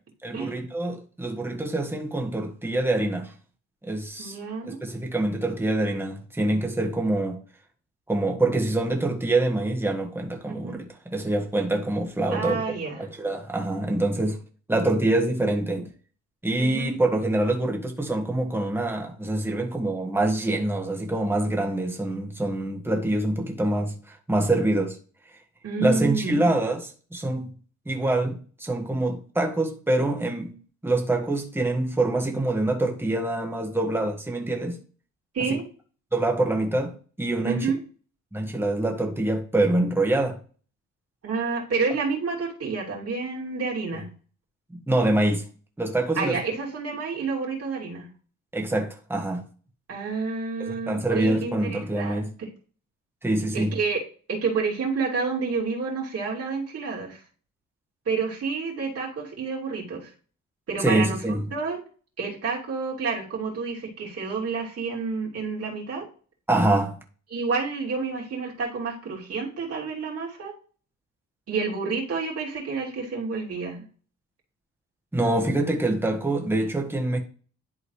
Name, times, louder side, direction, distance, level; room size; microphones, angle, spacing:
voice 1, 0.2-3.3 3.8-4.4 4.6-7.4 8.1-14.4 14.7-15.9 16.4-25.0 25.8-27.5 27.8-30.6 30.8-34.8 35.5-35.6 36.1-37.7 38.3-40.4 44.9-45.4 45.8-46.4 48.5-49.5 50.6-52.3 53.2-53.7 60.8-61.5 66.5-66.9 75.1-77.2, right 2 dB, 5° right, 1.6 m, -25 dB
voice 2, 4.2-4.8 10.5-10.8 12.3-13.1 16.6-17.0 25.6-26.4 35.3-35.6 37.5-37.8 41.2-44.1 46.1-48.1 49.9-52.3 53.5-54.0 54.3-57.2 58.1-60.1 60.7-61.8 62.2-66.1 67.3-70.5 71.5-73.8, right 4 dB, 55° right, 2.9 m, -29 dB
11.0 x 3.9 x 3.2 m
cardioid pair, 90°, 30 cm